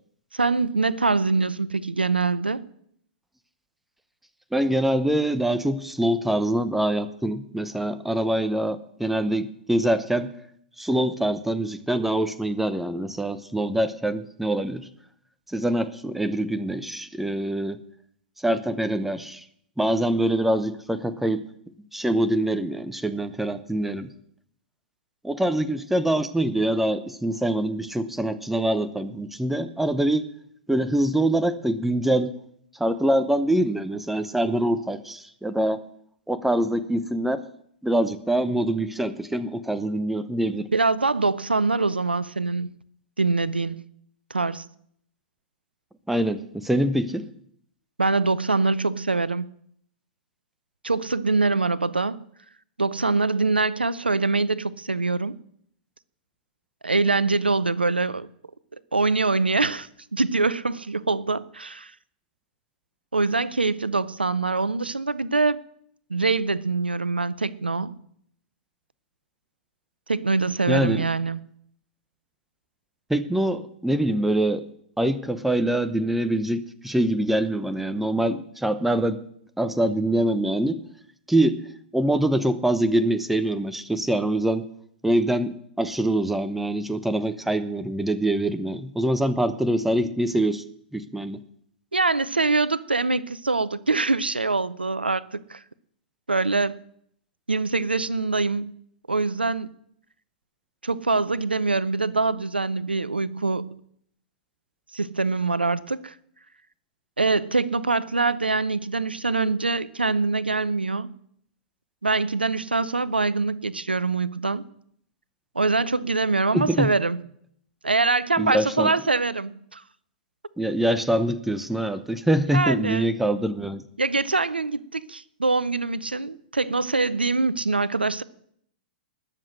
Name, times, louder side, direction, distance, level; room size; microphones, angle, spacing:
voice 1, 0.3-2.7 40.7-42.7 43.2-43.8 44.3-44.7 48.0-49.5 50.8-52.2 52.8-55.4 56.8-58.3 58.7-61.9 63.1-65.6 66.1-68.0 70.1-71.4 91.9-95.6 96.3-96.8 97.5-98.7 99.1-99.7 100.8-103.8 104.9-106.1 107.2-111.2 112.0-114.6 115.5-117.2 117.8-119.8 122.5-123.1 124.0-128.2, right 3 dB, 90° right, 0.6 m, -24 dB
voice 2, 4.5-10.3 10.8-14.9 15.5-17.8 18.4-19.4 19.8-21.4 21.9-24.1 25.2-30.3 30.7-32.3 32.7-35.8 36.3-37.4 37.8-40.7 46.1-47.3 70.7-71.0 73.1-74.7 75.0-79.2 79.6-80.8 81.3-81.6 81.9-84.7 85.0-90.6 90.9-91.4 116.5-116.9 118.4-118.9 120.6-123.8, right 1 dB, 5° right, 0.8 m, -24 dB
20.0 x 7.5 x 6.4 m
figure-of-eight pair, 110°, 5 cm